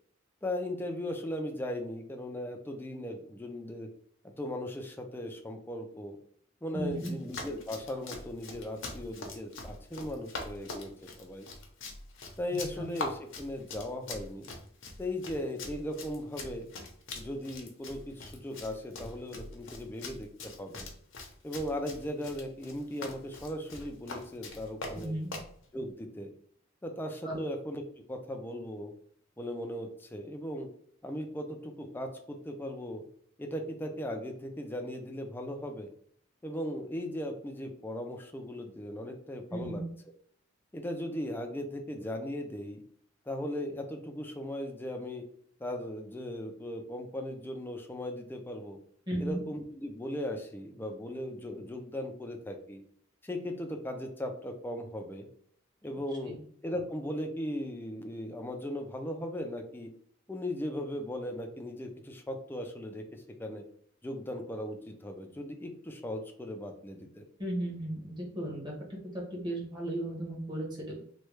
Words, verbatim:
তা ইন্টারভিউ আসলে আমি যাইনি। কেননা এতদিন একজন দে এত মানুষের সাথে সম্পর্ক মনে হয় যে নিজের বাসার মতো নিজের আত্মীয়, নিজের কাছের মানুষ হয়ে গিয়েছে সবাই। তাই আসলে সেখানে যাওয়া হয়নি। তো এই যে এইরকমভাবে যদি কোনো কিছু সুযোগ আসে তাহলে ওরকম থেকে ভেবে দেখতে হবে। এবং আরেক জায়গার এক এমডি আমাকে সরাসরি বলেছে তার ওখানে যোগ দিতে। তা তার সাথেও এখন একটু কথা বলব বলে মনে হচ্ছে এবং আমি কতটুকু কাজ করতে পারবো এটা কি তাকে আগে থেকে জানিয়ে দিলে ভালো হবে? এবং এই যে আপনি যে পরামর্শগুলো দিলেন অনেকটাই ভালো হুম, লাগছে। এটা যদি আগে থেকে জানিয়ে দেই, তাহলে এতটুকু সময় যে আমি তার যে ক কোম্পানির জন্য সময় দিতে পারবো, হুম, এরকম যদি বলে আসি বা বলে যো যোগদান করে থাকি, সেক্ষেত্রে তো কাজের চাপটা কম হবে এবং অবশ্যই। এরকম বলে কি ই আমার জন্য ভালো হবে? নাকি উনি যেভাবে বলেন নাকি নিজের কিছু শর্ত আসলে রেখে সেখানে যোগদান করা উচিত হবে? যদি একটু সহজ করে বাতলে দিতেন। হুম, হুম, হুম। দেখুন ব্যাপারটা কিন্তু আপনি বেশ ভালোই অনুধাবন করেছেন।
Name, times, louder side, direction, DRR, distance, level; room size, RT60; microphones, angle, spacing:
voice 1, 0.4-3.9 4.4-6.2 6.6-11.5 12.4-14.5 15.0-16.7 17.1-20.9 21.4-25.1 25.7-26.3 26.8-27.8 28.1-28.9 29.4-30.7 31.0-33.0 33.4-35.9 36.4-39.8 40.7-42.8 43.3-45.2 45.6-48.8 49.2-52.8 53.2-55.3 55.8-56.3 56.6-59.9 60.3-63.6 64.0-67.3, left 1 dB, 10° left, 3 dB, 0.4 m, -38 dB
voice 2, 6.7-7.1 12.8-12.9 24.9-25.3 27.2-27.4 39.5-39.8 49.1-49.4 56.2-56.4 67.4-68.7 69.1-70.9, right 1 dB, 20° right, -3 dB, 1.2 m, -35 dB
Run, 6.9-25.5, left 3 dB, 65° left, 0.7 m, -43 dB
3.1 x 2.3 x 3.1 m, 0.63 s
head